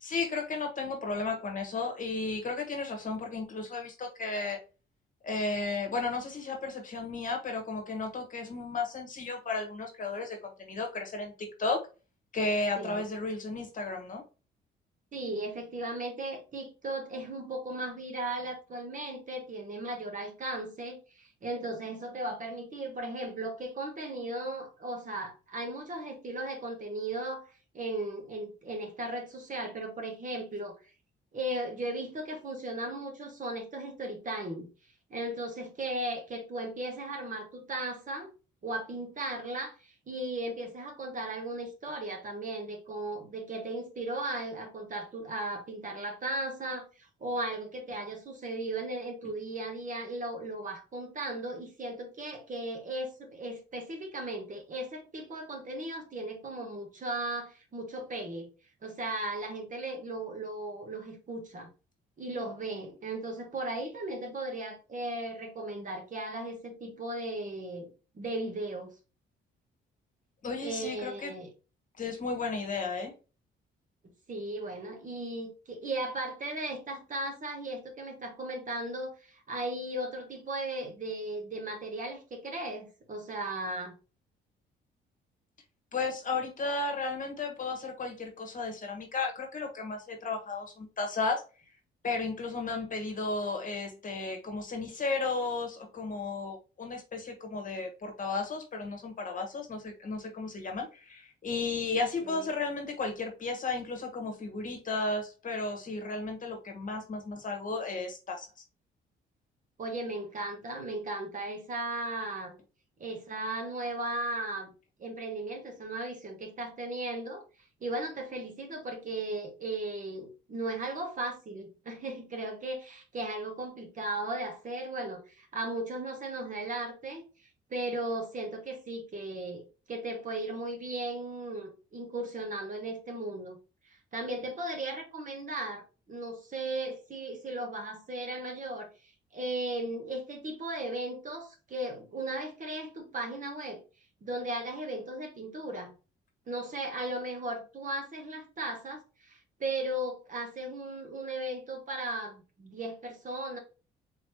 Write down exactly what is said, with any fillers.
Sí, creo que no tengo problema con eso y creo que tienes razón porque incluso he visto que, eh, bueno, no sé si sea percepción mía, pero como que noto que es más sencillo para algunos creadores de contenido crecer en TikTok que a través Sí. de Reels en Instagram, ¿no? Sí, efectivamente, TikTok es un poco más viral actualmente, tiene mayor alcance, entonces eso te va a permitir, por ejemplo, qué contenido, o sea, hay muchos estilos de contenido en, en, en esta red social, pero por ejemplo, eh, yo he visto que funciona mucho son estos story time. Entonces, que, que tú empieces a armar tu taza o a pintarla y empieces a contar alguna historia también de cómo, de qué te inspiró a, a contar tu, a pintar la taza o algo que te haya sucedido en, el- en tu día a día, lo, lo vas contando y siento que, que es específicamente ese tipo de contenidos tiene como mucha, mucho pegue. O sea, la gente le, lo, lo- los escucha y los ve. Entonces, por ahí también te podría eh, recomendar que hagas ese tipo de, de videos. Oye, sí, creo que Eh, es muy buena idea, ¿eh? sí, bueno, y, que- y aparte de estas tazas y esto que me estás comentando, ¿hay otro tipo de, de, de materiales que crees? O sea, Pues ahorita realmente puedo hacer cualquier cosa de cerámica. Creo que lo que más he trabajado son tazas, pero incluso me han pedido este como ceniceros o como una especie como de portavasos, pero no son para vasos, no sé, no sé cómo se llaman. Y así puedo hacer ok. realmente cualquier pieza, incluso como figuritas, pero sí, realmente lo que más, más, más hago es tazas. Oye, me encanta, me encanta esa, esa nueva emprendimiento, esa nueva visión que estás teniendo. Y bueno, te felicito porque eh, no es algo fácil. Creo que, que es algo complicado de hacer. Bueno, a muchos no se nos da el arte, pero siento que sí, que, que te puede ir muy bien incursionando en este mundo. También te podría recomendar, no sé si, si los vas a hacer al mayor eh, este tipo de eventos que una vez crees tu página web donde hagas eventos de pintura. No sé, a lo mejor tú haces las tazas, pero haces un, un evento para diez personas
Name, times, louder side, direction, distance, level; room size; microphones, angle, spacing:
voice 1, 0.0-4.6 5.2-11.8 12.3-14.2 70.4-71.3 72.0-73.1 85.9-91.4 92.0-108.5, left 3 dB, 40° left, 1.4 m, -34 dB
voice 2, 12.8-13.1 15.1-30.7 31.3-34.7 35.1-38.3 38.6-58.5 58.8-61.7 62.2-67.9 68.1-68.9 70.6-71.5 74.3-83.9 102.2-102.5 109.8-112.5 113.0-114.7 115.0-117.4 117.8-127.2 127.7-129.6 129.9-133.6 133.8-138.9 139.3-143.8 144.2-145.9 146.5-153.6, right 1 dB, 40° right, 1.4 m, -36 dB
4.0 x 3.1 x 3.0 m
cardioid pair, 90°, 20 cm